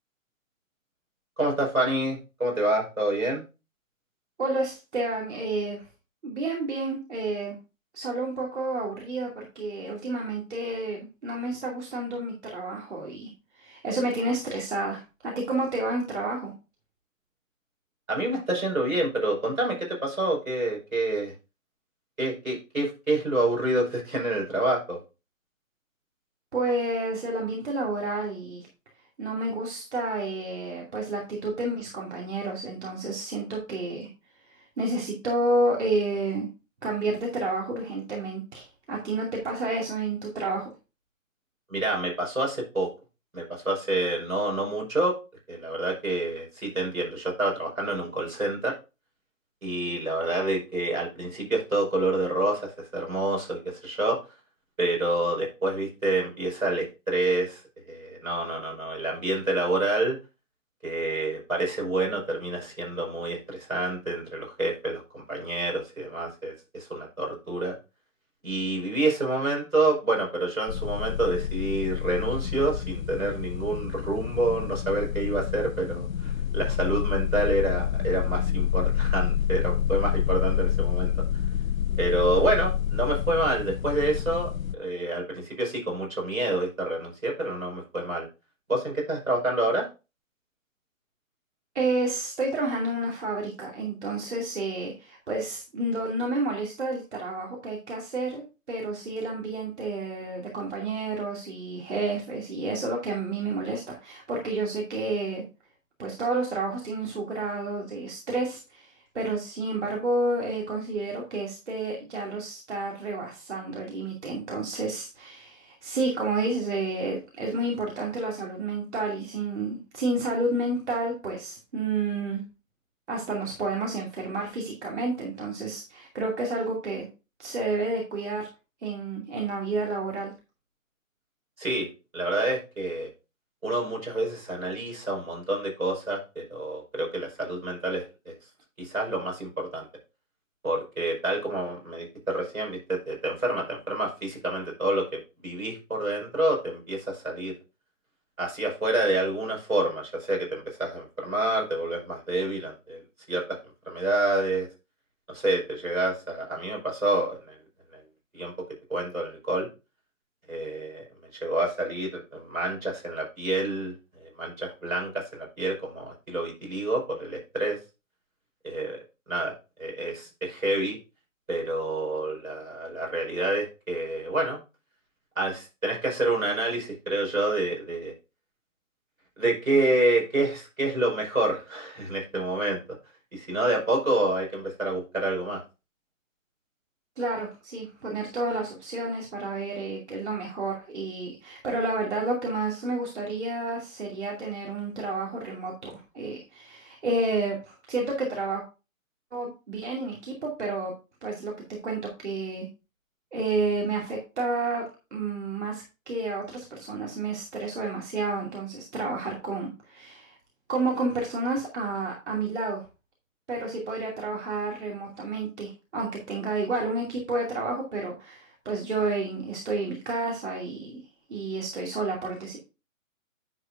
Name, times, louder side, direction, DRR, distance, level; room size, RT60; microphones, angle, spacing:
voice 1, 1.4-3.4 18.1-21.3 22.2-25.0 41.7-42.9 43.3-45.1 45.5-48.7 49.6-54.2 54.8-57.6 57.9-60.2 60.8-67.7 68.4-81.1 82.0-88.3 88.7-89.9 131.6-133.1 133.6-138.3 138.8-139.9 140.6-147.5 148.4-153.0 153.3-153.6 153.9-154.7 155.3-157.6 157.9-158.0 158.3-158.5 158.9-159.7 160.5-161.0 161.4-163.9 164.2-167.8 168.6-169.0 169.3-169.5 169.8-171.0 171.5-174.6 175.3-178.1 179.4-182.8 183.3-185.6, right 2 dB, 85° right, -1 dB, 5.0 m, -28 dB
voice 2, 4.4-5.9 6.2-7.5 7.9-13.3 13.6-16.5 26.5-28.7 29.2-34.1 34.8-36.5 36.8-40.7 91.7-105.4 106.0-122.4 123.1-127.1 127.4-128.5 128.8-130.3 187.2-198.6 199.3-200.9 201.2-201.5 201.8-202.7 203.3-204.8 205.1-210.4 210.7-212.8 213.5-221.0 221.3-222.6, right 2 dB, 55° right, -1 dB, 2.6 m, -30 dB
sound 1, 70.7-84.7, left 10 dB, 85° left, 0.5 m, -27 dB
9.8 x 7.5 x 2.6 m, 0.29 s
figure-of-eight pair, 135°, 40 cm